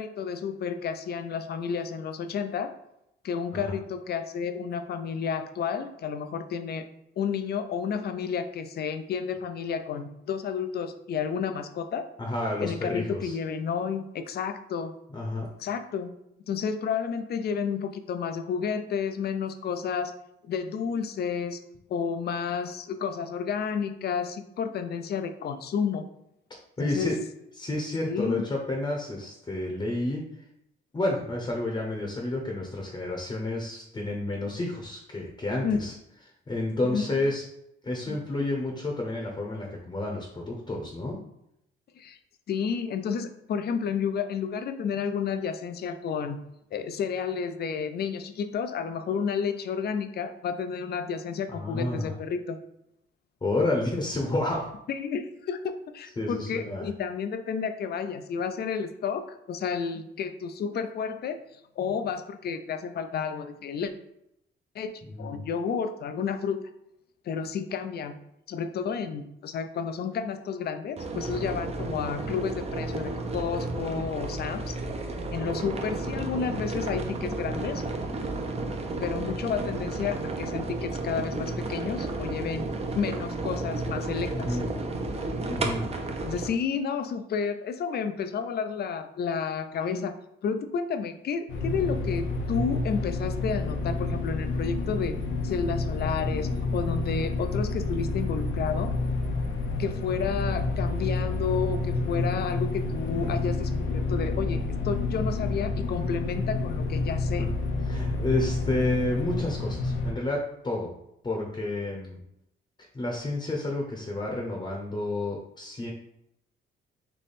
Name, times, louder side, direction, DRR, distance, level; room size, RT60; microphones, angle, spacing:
voice 1, 0.0-2.7 3.2-6.9 7.2-12.0 12.6-15.0 15.6-16.1 16.5-20.1 20.4-21.6 21.9-26.1 26.8-27.1 28.0-28.4 35.6-35.8 36.9-37.2 38.1-38.2 42.0-42.2 42.5-46.4 46.7-52.6 54.9-61.4 61.8-63.9 64.7-64.9 65.2-66.6 67.2-68.1 68.5-74.8 75.3-77.8 79.0-84.6 86.2-90.1 90.4-95.2 95.4-98.9 99.8-107.5, left 6 dB, 55° left, 9 dB, 0.5 m, -31 dB
voice 2, 12.2-13.4 15.1-15.5 26.8-27.2 27.6-30.2 30.9-35.9 36.5-37.4 37.8-41.2 51.5-52.1 53.4-54.7 56.2-56.9 65.0-65.4 84.3-84.7 85.5-85.8 89.8-90.1 103.1-103.4 107.4-107.5 107.9-110.9 111.2-112.2 112.9-115.9, left 2 dB, 25° left, 0 dB, 0.9 m, -30 dB
sound 1, 71.0-86.5, right 2 dB, 30° right, 0.7 m, -32 dB
sound 2, 91.5-110.1, left 3 dB, 80° left, 0.8 m, -29 dB
3.4 x 3.1 x 4.2 m, 0.80 s
cardioid pair, 90°, 20 cm